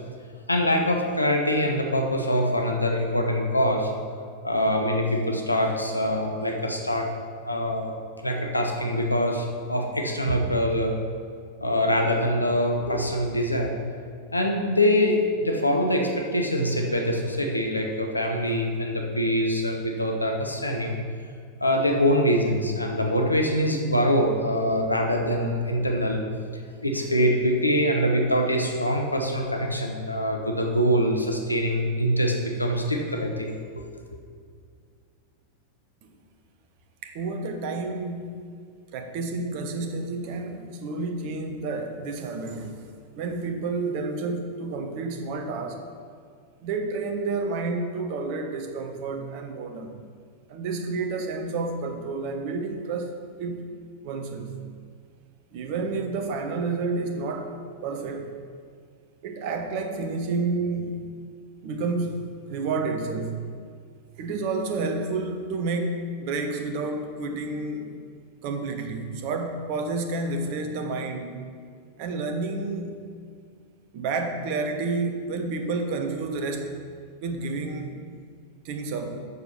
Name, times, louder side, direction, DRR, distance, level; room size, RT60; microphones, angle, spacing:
voice 1, 0.5-3.9 4.4-7.1 7.4-7.9 8.2-11.0 11.6-13.7 14.3-20.9 21.6-26.2 26.8-33.5, equal, 85° left, 2 dB, 0.9 m, -24 dB
voice 2, 37.0-38.5 38.9-42.8 43.1-45.8 46.6-49.9 50.5-53.7 54.0-54.6 55.5-57.5 57.8-58.3 59.2-61.1 61.6-63.5 64.2-67.9 68.4-71.5 72.0-73.0 73.9-76.7 77.2-78.0 78.6-79.2, right 3 dB, 45° right, 6 dB, 1.0 m, -30 dB
7.0 x 6.8 x 5.8 m, 2.1 s
figure-of-eight pair, 90°, 0 cm